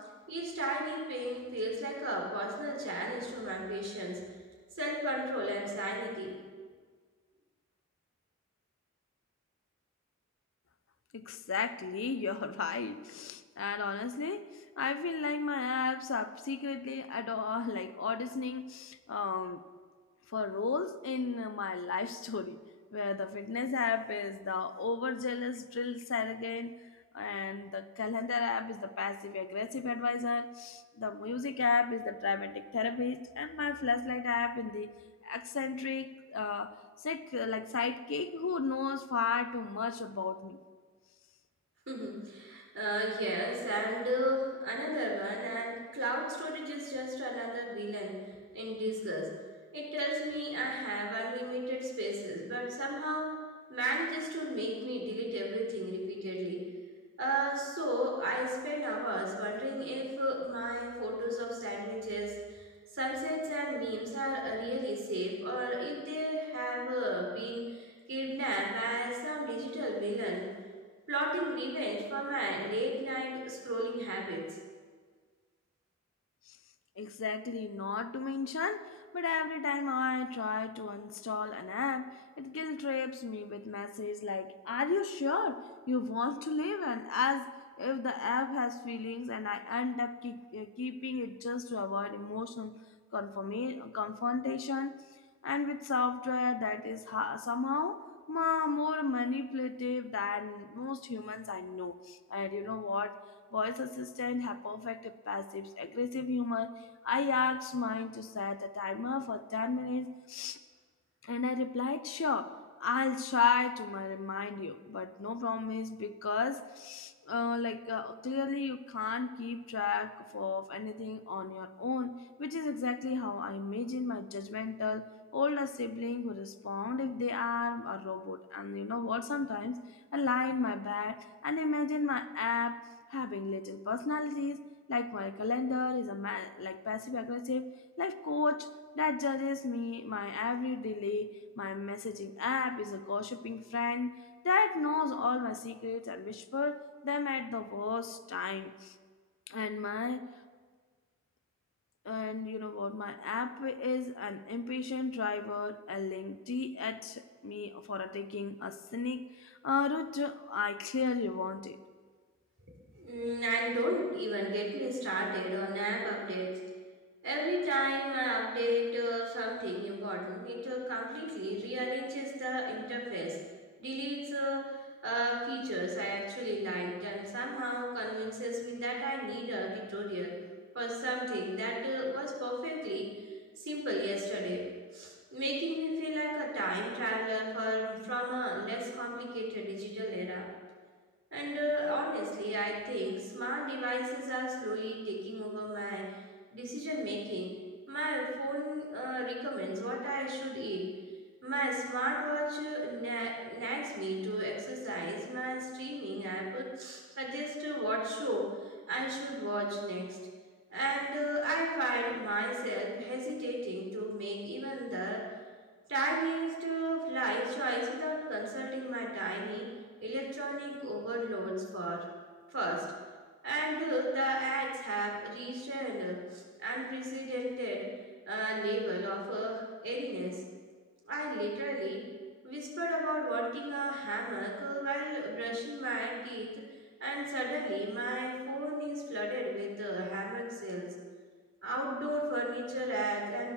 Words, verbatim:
Each tiny pain feels like a personal challenge to my patience, self control, and sanity. Exactly, you're right. And honestly, I feel like my apps are secretly at all like auditioning um, for roles in my life story, where the fitness app is the overzealous drill sergeant, and the calendar app is the passive aggressive advisor, the music app is the dramatic therapist, and my flashlight app in the eccentric uh, sick, like sidekick who knows far too much about me. Uh, yes, and uh, another one, and cloud storage is just another villain in disguise. It tells me I have unlimited spaces, but somehow manages to make me delete everything repeatedly. Uh, so I spend hours wondering if uh, my photos of sandwiches, sunsets, and memes are uh, really safe, or if they have uh, been kidnapped by some digital villain plotting revenge for my late night scrolling habits. Exactly, not to mention, but every time I try to install an app, it guilt trips me with messages like, "Are you sure you want to live?" And as if the app has feelings, and I end up keep, uh, keeping it just to avoid emotional conforma- confrontation, and with software that is ha- somehow ma- more manipulative than most humans I know. And you know what? Voice assistant have perfect passive aggressive humor. I asked mine to set a timer for ten minutes and I replied, "Sure, I'll try to ma- remind you, but no promise because, uh, like, uh, clearly you can't keep track of anything on your own," which is exactly how I imagine my judgmental older sibling who respond if they are a robot. And you know what? Sometimes I lie in my bed and imagine my app having little personalities, like my calendar is a ma- like passive aggressive life coach that judges me my every delay. My messaging app is a gossiping friend that knows all my secrets and whisper them at the worst time. And my and you know what? My app is an impatient driver yelling tea at me for taking a scenic uh, route I clearly wanted. Mm, and don't even get me started on app updates. Every time I update uh, something important, it uh, completely rearranges the interface, deletes uh, uh, features I actually liked, and somehow convinces me that I need a tutorial for something that uh, was perfectly simple yesterday, making me feel like a time traveler for, from a less complicated digital era. And uh, honestly, I think smart devices are slowly taking over my decision making. My phone uh, recommends what I should eat. My smartwatch uh, na- nags me to exercise. My streaming app uh, suggests uh, what show I should watch next. And uh, I find myself hesitating to make even the tiniest uh, life choice without consulting my tiny electronic overloads for first. And uh, the ads have reached an uh, unprecedented uh, level of uh, airiness. I literally whispered about wanting a hammock uh, while brushing my teeth, and suddenly my phone is flooded with uh, hammock sales, outdoor furniture ads, and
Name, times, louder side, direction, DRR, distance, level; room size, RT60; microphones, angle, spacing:
voice 1, 0.3-4.2 4.8-6.4 41.9-48.2 48.5-49.3 49.7-53.3 53.7-56.6 57.2-62.6 62.9-70.5 71.1-74.4 163.0-166.6 167.2-173.4 173.8-174.7 175.0-180.3 180.7-183.1 183.6-184.6 184.9-190.5 191.3-196.2 196.5-197.5 197.9-200.9 201.4-208.5 208.9-210.2 210.7-215.2 215.9-219.7 220.0-222.0 222.5-222.9 223.4-227.9 228.3-230.4 231.0-232.0 232.4-236.5 237.0-240.9 241.6-243.5, right 1 dB, 65° right, 0 dB, 4.1 m, -34 dB
voice 2, 11.1-14.5 14.8-19.6 20.3-22.6 22.9-26.8 27.1-34.9 35.2-36.7 37.0-40.6 77.0-87.5 87.8-92.7 93.1-94.9 95.4-103.2 103.5-106.7 107.0-110.6 111.2-122.1 122.4-125.1 125.3-129.8 130.1-132.8 133.1-134.6 134.9-137.7 138.0-138.7 138.9-141.3 141.6-144.1 144.4-148.9 149.5-150.2 152.0-161.8, left 5 dB, 75° left, 14 dB, 0.7 m, -33 dB
16.0 x 10.5 x 7.1 m, 1.5 s
head